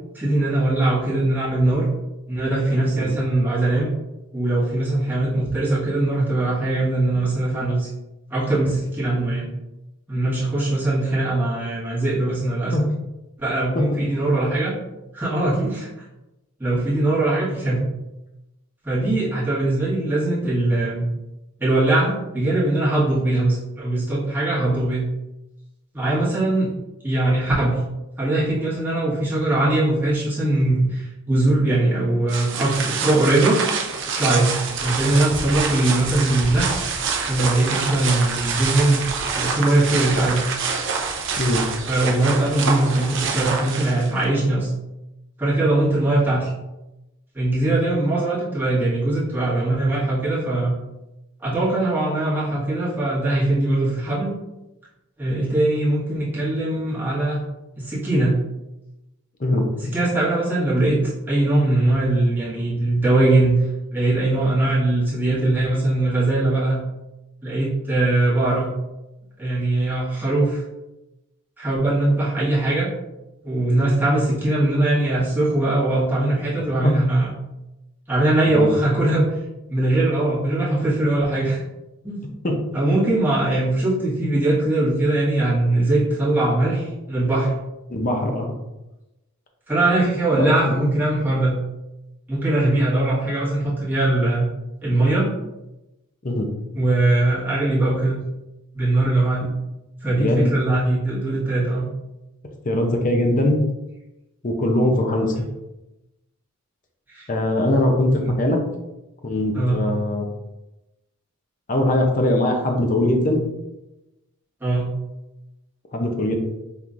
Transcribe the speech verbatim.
ابتدي ان انا اولع وكده، ان انا اعمل نار، ان انا ادفي نفسي مثلا لو عايز انام. ولو في مثلا حيوانات مفترسه وكده، النار هتبقى حاجه جامده ان انا مثلا ادافع عن نفسي اكتر من السكين عموما يعني. ان انا مش هخش مثلا خناقه مع مع ذئب مثلا ولا اسد. لا، لو يكون في ايدي نار ولا حاجه اه اكيد. لو في ايدي نار ولا حاجه مش هخاف. فدي هتبقى بالنسبه لي لازمه ال- الولاعه، بجانب ان انا هطبخ بيها مثلا لو بيصطاد حاجه هطبخ بيها. معايا مثلا يعني حبل. الحبل ده هيفيدني مثلا ان انا لو في شجره عاليه ما فيهاش مثلا جذور يعني، او أك- فروع قريبه اطلع عليها. محتاج ان انا اتصرف في ال- مثلا في النخل، لما لقيت مثلا الجبن في ميه كتير بتاع ده. فالميه بتاعتي دي ممكن ممكن تعيشني اصلا. فانا كده ضمنت الميه بتاعتي. الجزيره دايما معظم الوقت بتبقى يعني جزء بتبقى على ميه مالحه وكده، فاتوقع انها هبقى على ميه مالحه وكده، فده هيفيدني برضو في الحبل. آه، ايه تاني ممكن نتكلم على السكينه. مم. السكينة استعملها مثلا لو لقيت أي نوع من أنواع ال- يعني الدواجن. لقيت أي نوع من أنواع الثدييات اللي هي مثلا غزالة بقى. لقيت آه، بقرة، يعني خروف. حاول بقى إن أذبح أي حاجة، وإن أنا أستعمل السكينة بإن أنا يعني أسلخه بقى وأقطع منه حتت وأعملها أعملها نية وآكلها من غير اه من غير ملح وفلفل ولا حاجة. أو ممكن مع يعني شفت في فيديوهات كده قبل كده يعني عن إزاي تطلع ملح من البحر. البحر اه. فأنا هنا كده كده ولاعة، فممكن أعمل الحوار ده. ممكن ارميها، ادور على حاجه مثلا احط فيها ال- الميه، مم. واغلي بقى وكده بالنار اللي معايا. فدي بجد الفكره اللي عندي، د- دول التلاته اه. اختيارات ذكية جدا، وكلهم في محل صحي. آه، انا لو كنت في مكانك كنت اه. آه، اول حاجه اختار يبقى معايا حبل طويل جدا. اه. حبل طويل جدا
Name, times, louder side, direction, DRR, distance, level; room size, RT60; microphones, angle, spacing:
voice 1, 0.1-1.9 2.3-3.9 4.3-7.9 8.3-9.4 10.1-12.7 13.4-14.7 15.1-15.9 16.6-17.9 18.8-21.1 21.6-25.0 25.9-26.7 27.0-27.8 28.2-33.6 34.2-36.8 37.2-39.0 39.4-40.4 41.9-44.7 45.4-46.5 47.3-50.8 51.4-54.3 55.2-57.4 57.8-58.4 59.7-61.0 61.3-63.6 63.9-66.8 67.4-68.7 69.4-70.6 71.6-72.9 73.4-77.3 78.1-79.3 79.7-81.6 82.0-82.2 82.7-87.6 89.7-91.6 92.3-94.5 94.8-95.3 96.7-98.2 98.7-99.5 100.0-101.8 107.1-107.3 108.1-108.4 109.5-109.9 114.6-114.9, right 2 dB, 10° right, -9 dB, 1.4 m, -21 dB
sound 1, 32.3-44.2, right 5 dB, 55° right, 0.6 m, -26 dB
voice 2, 76.6-76.9 78.5-78.7 82.4-82.6 87.9-88.5 90.3-90.8 96.2-96.5 100.1-100.6 102.6-103.6 104.4-105.3 107.3-108.6 109.2-110.3 111.7-113.4 115.9-116.4, left 1 dB, 35° left, 2 dB, 0.6 m, -21 dB
5.4 x 3.0 x 2.5 m, 0.98 s
head